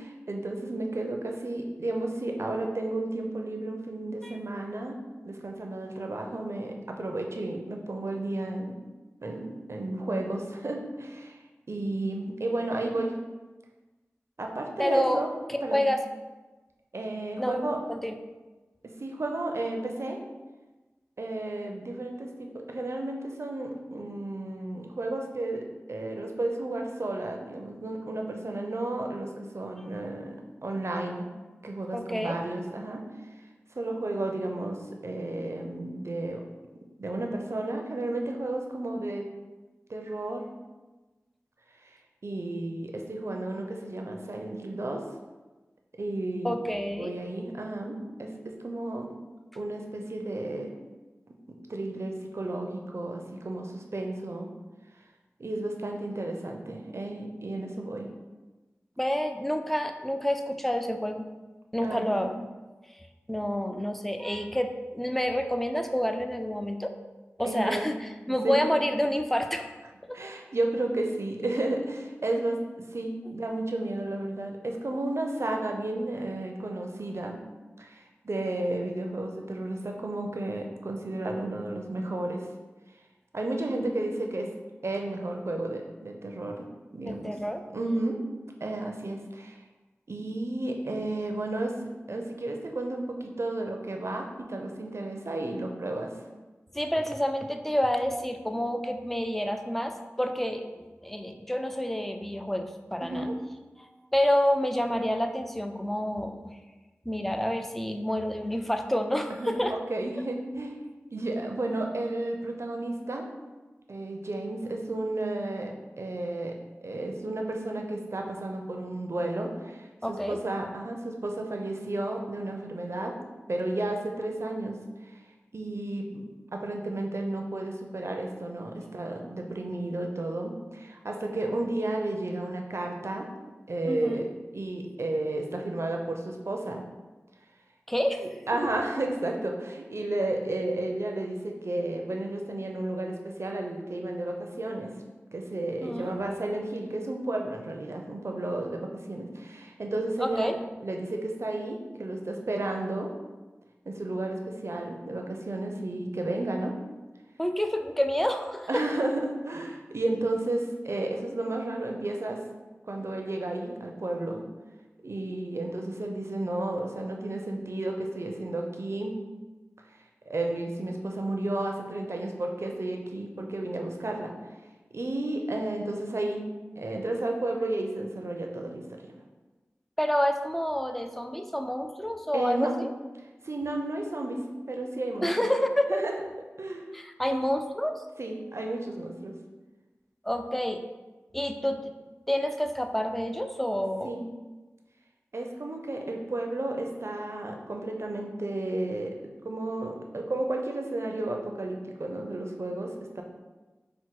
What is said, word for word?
Entonces me quedo casi, digamos, si ahora tengo un tiempo libre, un fin de semana, descansando del trabajo, me aprovecho y me pongo al día en, en- en juegos. Y, y bueno, ahí voy. Aparte de eso, Pero, ¿qué perdón, juegas? eh, No, juego, continúa. sí juego en P C, eh, diferentes tipos, generalmente son mm, juegos que eh, los puedes jugar sola, digamos, ¿no? Una persona, no los que son eh, online, que juegas Ok. con varios, ajá. Solo juego, digamos, eh, de, de una persona, generalmente juegos como de terror, y estoy jugando uno que se llama Silent Hill dos y Ok. voy ahí, ajá. Es, es como una especie de thriller psicológico, así como suspenso, y es bastante interesante, ¿eh? Y en eso voy. Ve, nunca, nunca he escuchado ese juego. Nunca Ah, ya. lo, no, no sé. ¿Y qué, me recomiendas jugarlo en algún momento? O sea, Genial. me voy a Sí, morir de un infarto. yo creo que sí. Es bas- sí, da mucho miedo, la verdad. Es como una saga bien eh, conocida de videojuegos de terror. Está como que considerado uno de los mejores. Hay mucha gente que dice que es el mejor juego de, de terror, ¿De digamos. terror? Ujú, eh, así es. Y eh, bueno, es- eh, si quieres te cuento un poquito de lo que va y tal vez te interesa y lo pruebas. Sí, precisamente te iba a decir como que me dieras más, porque eh, yo no soy de videojuegos para nada, Ujú. pero me llamaría la atención como mirar a ver si muero de un infarto o no. Ok. Ya, bueno, el protagonista, eh, James, es un, eh, eh, es una persona que está pasando por un duelo. Su Ok, esposa, ajá, su esposa falleció de una enfermedad, pero ya hace tres años. Y aparentemente él no puede superar esto, ¿no? Está deprimido y todo, hasta que un día le llega una carta ujú. eh, y eh, está firmada por su esposa. Y- ¿Qué? Ajá, exacto. Y le, eh, ella le dice que, bueno, ellos tenían un lugar especial al que iban de vacaciones, que se Ujú. llamaba Silent Hill, que es un pueblo en realidad, un pueblo de vacaciones. Entonces Ok, ella le dice que está ahí, que lo está esperando en su lugar especial de vacaciones y que venga, ¿no? ay, qué, fe- qué miedo. Y entonces, eh, eso es lo más raro, empiezas cuando él llega ahí al pueblo y entonces él dice, no, o sea, no tiene sentido que estoy haciendo aquí. Eh, mi- si mi esposa murió hace treinta años, ¿por qué estoy aquí? ¿Por qué vine a buscarla? Y eh, entonces ahí eh, entras al pueblo y ahí se desarrolla toda la historia. Pero es como de zombies o monstruos o Eh, algo no, así. sí, no, no hay zombies, pero sí hay monstruos. ¿Hay monstruos? Sí, hay muchos monstruos. Ok. ¿Y tú t- tienes que escapar de ellos o...? Sí. Es como que el pueblo está completamente, como, como cualquier escenario apocalíptico, ¿no? De los juegos, está.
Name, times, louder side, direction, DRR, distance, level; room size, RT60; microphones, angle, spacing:
voice 1, 0.0-5.0 5.2-8.7 9.2-11.4 11.7-13.1 14.4-15.3 15.6-15.8 16.9-17.8 18.8-20.2 21.2-22.3 22.5-25.6 25.9-31.3 31.6-33.0 33.8-34.8 35.0-36.4 37.0-39.3 39.9-40.4 41.8-42.0 42.2-45.0 46.0-46.5 47.0-49.1 49.5-50.7 51.5-54.5 55.4-58.1 61.8-62.3 67.4-68.0 68.4-68.6 70.1-72.6 72.9-77.4 77.8-82.4 83.3-84.5 84.8-86.6 86.9-87.3 87.7-88.2 88.6-89.6 90.1-91.7 92.1-96.1 98.5-98.6 103.0-103.4 109.3-110.7 111.1-113.3 113.9-116.6 116.8-123.1 123.5-124.8 125.5-126.2 126.5-133.3 133.7-136.9 138.5-144.9 145.3-148.8 149.1-150.6 150.8-153.1 153.9-156.8 158.7-162.4 162.9-164.5 165.0-169.2 170.3-174.3 174.9-176.4 176.8-179.0 182.3-182.8 183.4-184.4 184.7-185.3 185.9-186.2 186.6-187.0 187.3-187.5 188.2-189.3 194.0-194.3 195.3-199.1 199.4-203.2, right 2 dB, 65° right, 2 dB, 0.6 m, -32 dB
voice 2, 14.8-15.2 15.5-16.0 17.4-17.6 17.9-18.1 31.9-32.4 46.4-47.1 59.0-61.3 61.7-62.3 62.9-66.9 67.4-69.7 70.1-70.2 87.1-87.6 96.7-103.3 103.8-106.5 107.1-109.8 120.0-120.4 133.8-134.2 137.9-138.2 145.8-146.1 150.2-150.6 157.4-158.8 180.0-182.9 185.2-186.0 186.9-188.0 190.2-190.8 191.3-191.9 192.3-194.1, equal, 5° left, 6 dB, 0.4 m, -28 dB
4.4 x 2.1 x 4.5 m, 1.2 s
wide cardioid pair, 40°, 5 cm